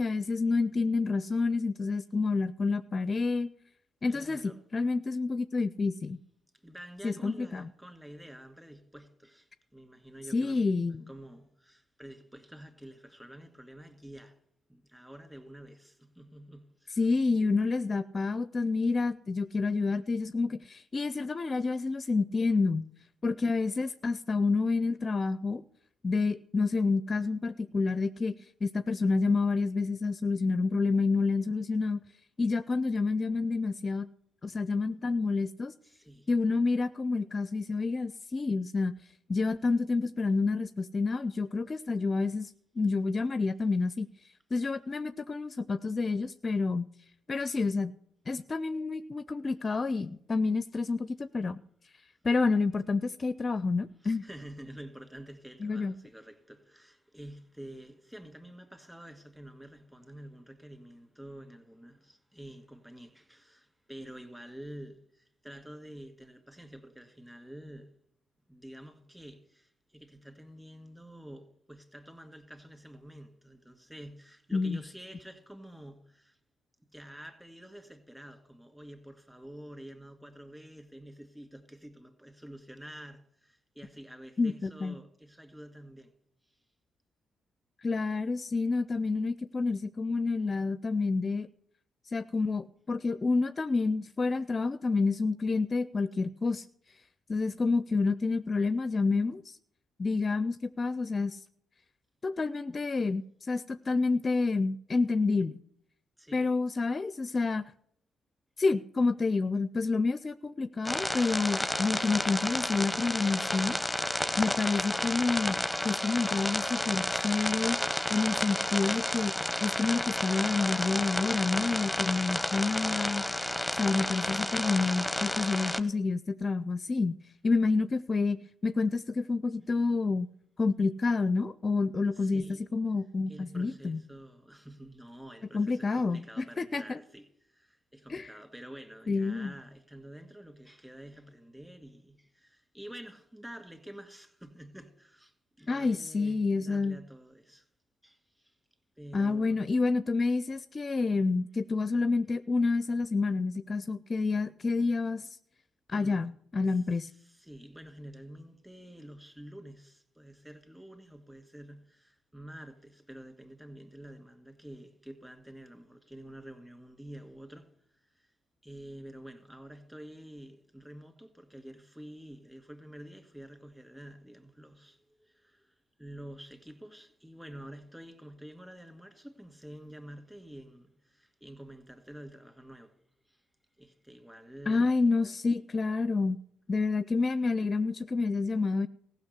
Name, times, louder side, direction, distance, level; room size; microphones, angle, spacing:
voice 1, 0.0-3.5 4.0-4.4 4.7-6.2 7.0-7.6 10.3-11.1 17.0-22.9 23.2-25.6 26.0-28.3 28.6-32.0 32.4-34.1 34.4-35.7 36.3-38.9 39.3-44.1 44.5-46.9 47.3-47.9 48.3-51.6 52.2-54.2 55.6-55.9 74.5-74.8 84.4-85.0 87.8-91.5 92.1-96.6 97.3-99.6 100.0-101.4 102.2-105.6 106.3-107.7 108.6-113.8 114.4-115.6 115.8-117.8 118.1-119.3 119.6-123.2 123.7-127.2 127.4-130.3 130.6-132.4 132.7-134.0 135.5-137.0 138.1-138.3 139.1-139.5 145.7-147.0 149.1-155.3 155.9-157.1 184.7-186.4 186.7-188.9, left 4 dB, 40° left, 0.4 m, -29 dB
voice 2, 4.1-4.6 6.5-14.4 14.7-17.2 35.8-36.3 54.0-68.0 68.5-76.4 76.9-86.1 86.4-86.6 106.2-106.5 132.1-132.7 133.3-147.7 148.0-148.6 149.0-149.6 155.9-156.3 156.7-168.3 168.6-183.4 183.8-184.9, right 1 dB, 10° right, 2.2 m, -49 dB
sound 1, 110.8-125.8, left 1 dB, 5° left, 0.8 m, -31 dB
15.0 x 6.1 x 8.2 m
hypercardioid pair, 50°, 0 cm